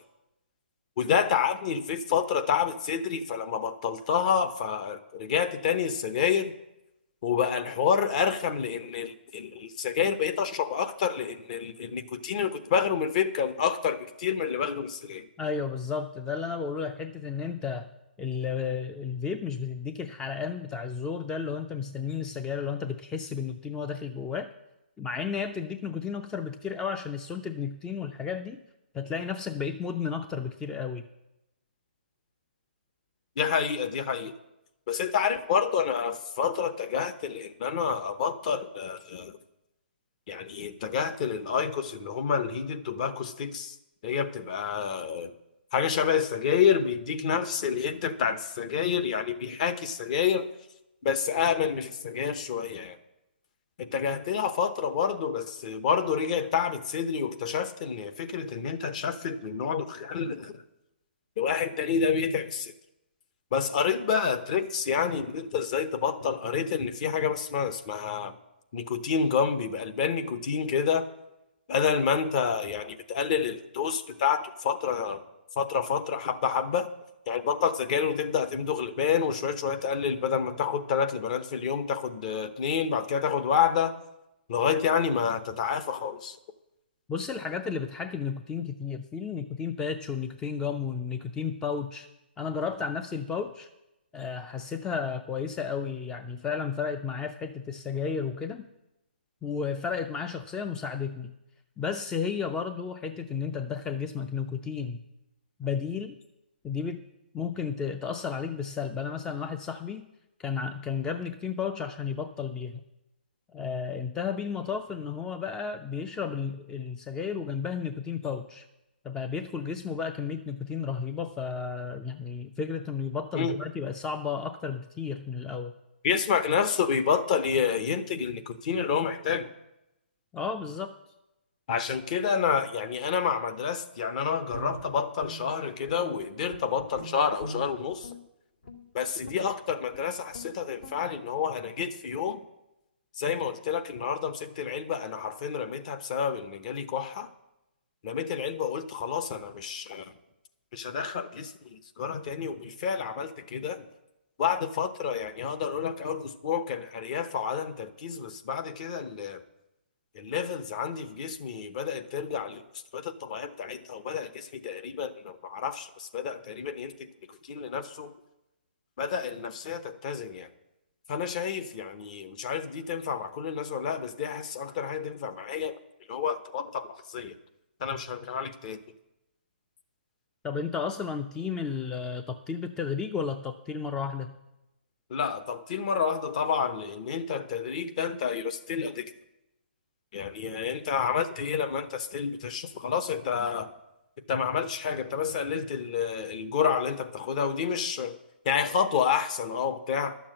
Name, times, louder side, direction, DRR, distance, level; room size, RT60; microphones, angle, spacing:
voice 1, 1.0-6.5 7.2-15.3 33.4-34.3 34.9-39.3 40.3-43.7 44.0-45.3 45.7-50.5 51.0-53.0 53.8-60.6 61.4-62.7 63.5-68.3 68.7-71.1 71.7-75.2 75.6-76.9 77.3-83.9 84.5-86.4 123.3-123.6 126.0-129.5 131.7-138.1 138.9-142.4 143.2-147.3 148.0-150.1 150.7-153.8 154.4-159.4 160.1-162.6 162.9-167.1 167.5-168.1 169.0-170.5 171.1-175.7 176.1-177.3 177.8-178.8 185.1-189.1 190.1-193.7 194.3-198.2 198.4-200.2, left 7 dB, 45° left, 9 dB, 0.9 m, -28 dB
voice 2, 15.4-17.9 18.2-24.5 25.0-28.6 28.9-31.1 87.1-92.1 92.4-93.7 94.1-98.7 99.4-101.3 101.8-105.0 105.6-106.1 106.6-107.0 107.3-110.1 110.4-112.8 113.5-118.7 119.0-125.7 130.3-130.9 180.4-184.4, left 6 dB, 10° left, 8 dB, 0.4 m, -33 dB
Guitar, 134.5-136.2 136.5-138.2 138.6-138.9 139.2-139.5 139.9-140.0 140.3-140.5 140.8-141.0, equal, 75° left, 2.2 m, -42 dB
12.0 x 7.2 x 7.7 m, 0.93 s
hypercardioid pair, 145°, 6 cm